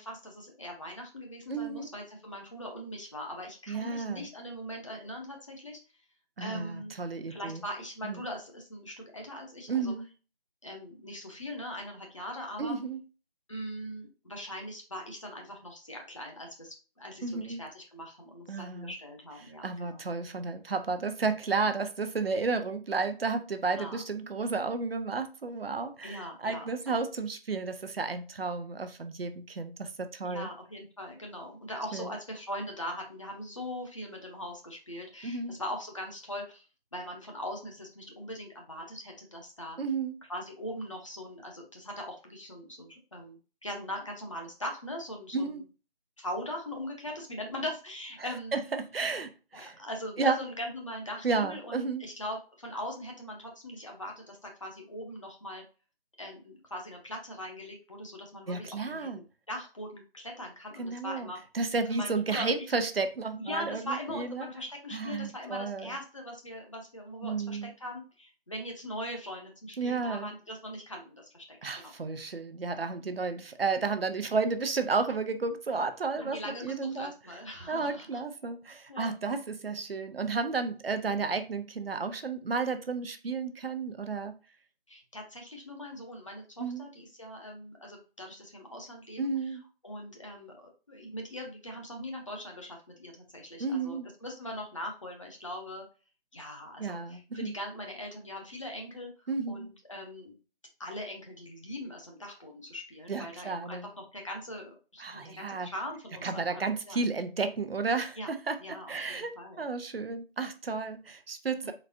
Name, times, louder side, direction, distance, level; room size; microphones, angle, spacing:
voice 1, 0.0-5.8 6.4-6.9 7.3-9.9 10.6-12.8 13.5-20.0 23.7-24.0 26.0-26.9 30.2-36.6 36.9-39.8 40.3-45.6 46.2-48.5 49.5-55.6 56.2-61.4 61.9-62.6 63.4-71.9 76.1-78.2 78.9-79.1 84.9-89.6 89.8-95.9 96.3-100.4 100.8-107.0 108.2-108.3 108.6-109.6 111.6-111.7, left 1 dB, 30° left, 0.8 m, -41 dB
voice 2, 1.5-1.9 3.7-4.3 6.4-7.6 8.0-8.2 9.7-10.1 12.6-13.0 17.2-17.6 18.5-18.9 19.6-30.5 31.9-32.1 35.2-35.6 39.8-40.2 45.3-45.6 48.5-49.8 50.2-50.4 51.2-52.1 58.5-59.2 60.8-61.3 61.5-64.5 64.9-65.9 67.2-67.7 69.8-70.3 71.6-77.1 77.7-84.3 86.6-86.9 89.2-89.6 93.6-94.1 96.8-97.5 99.3-99.7 103.1-103.9 105.0-105.7 106.2-111.7, right 4 dB, 70° right, 0.6 m, -32 dB
4.0 x 3.3 x 2.6 m
figure-of-eight pair, 165°, 30 cm